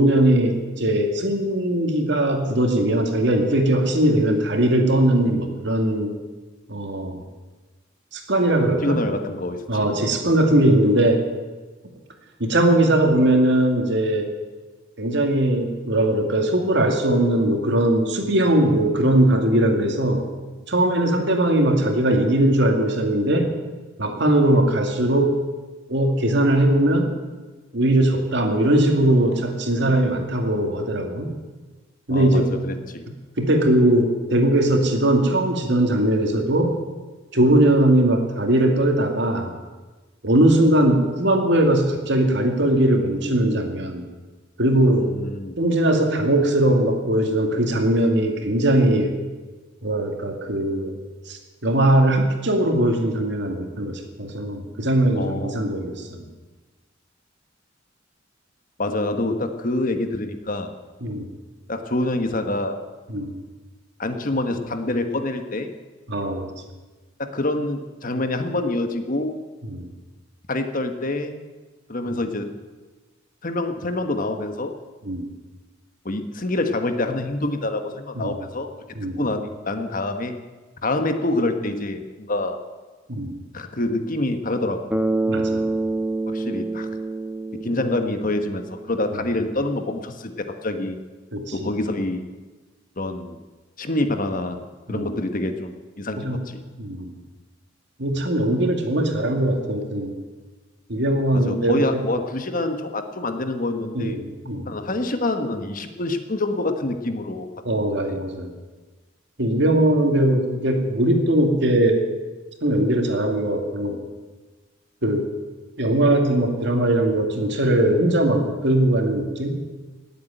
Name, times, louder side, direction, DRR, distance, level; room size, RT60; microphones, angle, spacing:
voice 1, 0.0-6.1 6.7-7.2 8.1-9.0 9.7-11.2 12.4-14.3 15.0-20.2 20.7-23.5 24.0-25.4 25.9-27.1 27.7-31.3 32.1-32.5 33.4-36.7 37.3-39.5 40.2-44.0 44.6-45.1 45.6-49.1 49.8-50.9 51.3-56.2 61.0-61.3 63.1-63.3 66.1-66.5 69.7-69.9 72.0-72.2 75.1-75.3 78.2-78.3 79.0-79.2 83.1-83.4 85.3-85.8 91.3-91.7 94.9-95.1 96.2-96.4 96.8-97.1 98.0-100.2 100.9-102.0 103.9-104.6 107.6-108.5 109.4-112.1 112.6-114.0 115.0-115.3 115.8-119.6, right 1 dB, 60° right, 4 dB, 2.3 m, -20 dB
voice 2, 8.8-9.9 32.1-33.1 45.0-45.6 55.1-55.8 58.8-60.7 61.7-62.8 64.0-65.7 67.2-69.4 70.5-71.4 71.9-72.5 73.4-74.7 76.0-78.7 79.2-80.4 80.8-82.6 83.5-84.8 86.3-86.9 87.6-91.0 91.5-92.2 93.0-93.4 93.8-94.6 94.9-96.6 101.5-104.2 104.7-108.2, left 2 dB, 45° left, 7 dB, 1.3 m, -26 dB
Bass guitar, 84.9-88.9, right 2 dB, 10° right, 1.2 m, -26 dB
18.5 x 8.4 x 9.0 m, 1.3 s
head